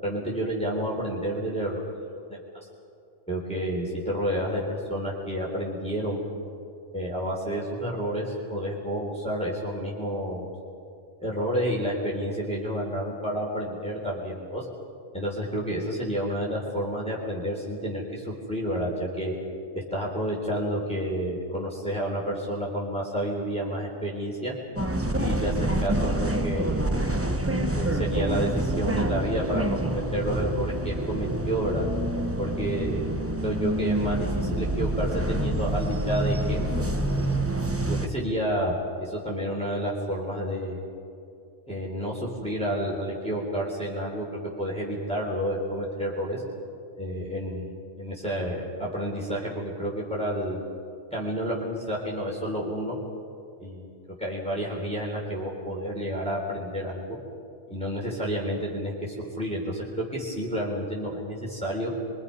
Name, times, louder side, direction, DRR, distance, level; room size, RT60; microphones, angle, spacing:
voice 1, 0.0-1.8 2.3-2.4 3.3-6.2 6.9-10.5 11.2-14.7 15.1-19.3 19.7-24.5 25.2-26.8 27.7-31.9 32.4-33.2 33.4-37.3 37.9-40.8 41.7-46.4 47.0-50.6 51.1-53.0 53.6-53.8 54.2-57.2 57.7-61.9, equal, 5° left, -4 dB, 3.7 m, -30 dB
sound 1, 24.8-38.1, right 1 dB, 10° right, 1.0 m, -27 dB
30.0 x 24.0 x 5.6 m, 2.5 s
omnidirectional pair, 1.3 m